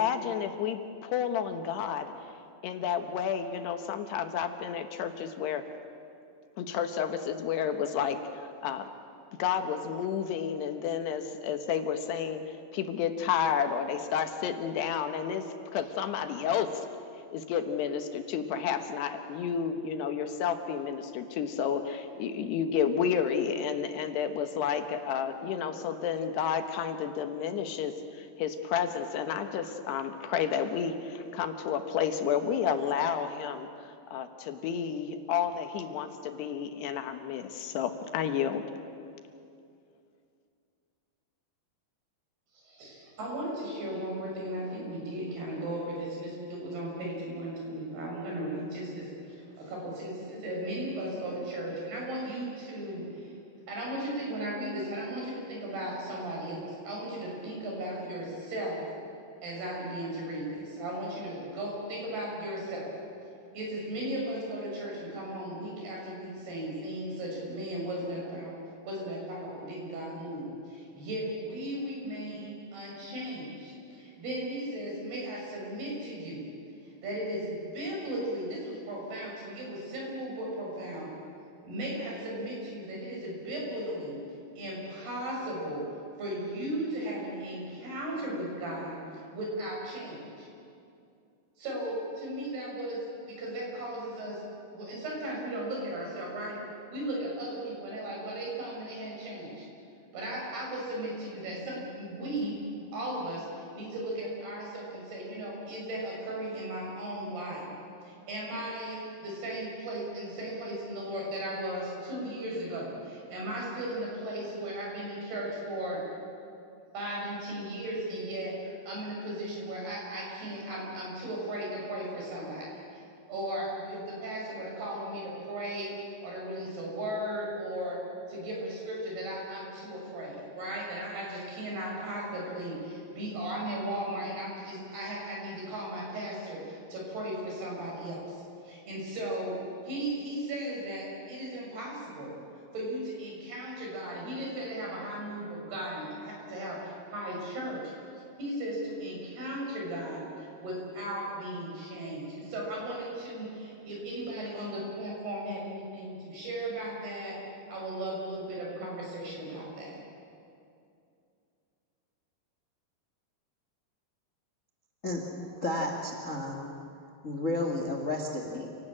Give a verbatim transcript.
Imagine if we pull on God in that way. You know, sometimes I've been at churches where, in church services where it was like uh, God was moving, and then as, as they were saying, people get tired or they start sitting down, and it's because somebody else is getting ministered to, perhaps not you, you know, yourself being ministered to, so you, you get weary, and, and it was like, uh, you know, so then God kind of diminishes his presence. And I just um, pray that we come to a place where we allow him uh, to be all that he wants to be in our midst. So I yield. I wanted to share one more thing, and I think we did kind of go over this. This it was on page one twenty-five. I'm going to read just this a couple of sentences. It says, many of us go to church, and I want you to, and I want you to think, when I read this, I don't want you to think about somebody else. I want you to think about yourself as I begin to read this. So I want you to go think about yourself. It says, many of us go to church and come home week after week saying things such as, man, wasn't that power, wasn't that powerful? Didn't God move? Yet we remain unchanged. Then he says, may I submit to you that it is biblically, this was profound to me. It was simple but profound. May I submit to you that it is biblically impossible for you to have an encounter with God without change. So to me, that was, because that causes us, well, and sometimes we don't look at ourselves, right? We look at other people and they're like, well, they come and they hadn't changed. But I, I would submit to you that some we, all of us, need to look at ourselves and say, you know, is that occurring in my own life? Am I the same place in the same place in the Lord that I was two years ago? Am I still in the place where I've been in church for five and ten years, and yet I'm in a position where I, I can't, I'm I'm too afraid to pray for somebody? Or if the pastor were to call on me to pray or to release a word or to give a scripture, that I, I'm too afraid, right? That I, I just cannot possibly be, or I'm in Walmart and I'm it's, I have I need to call my pastor to pray for somebody else. And so he he says that it is impossible for you to encounter God. And he didn't say to have a high move of God and to have high church. He says to encounter God without being changed. And so I wanted to, if anybody on the platform had anything to share about that, I would love a little bit of conversation about that. And that um, really arrested me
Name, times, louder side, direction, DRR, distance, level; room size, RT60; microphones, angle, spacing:
voice 1, 0.0-2.1 2.6-5.6 6.6-8.9 9.4-12.4 12.7-15.5 15.7-16.8 17.3-33.7 34.1-38.6, left 8 dB, 80° left, 7 dB, 3.3 m, -31 dB
voice 2, 42.6-53.4 53.7-58.8 59.4-62.9 63.5-68.6 68.8-76.5 76.8-81.1 81.6-84.2 84.6-85.8 86.2-90.5 91.6-93.0 93.2-94.4 94.7-96.6 96.9-99.7 100.1-102.6 102.9-107.7 108.1-116.0 116.9-123.0 123.3-128.0 128.3-139.6 139.8-142.3 142.7-157.4 157.7-160.0, right 1 dB, 70° right, -2 dB, 8.4 m, -36 dB
voice 3, 165.6-166.7 167.2-168.7, left 2 dB, 30° left, 2 dB, 1.4 m, -32 dB
28.0 x 18.5 x 8.8 m, 2.5 s
omnidirectional pair, 4.8 m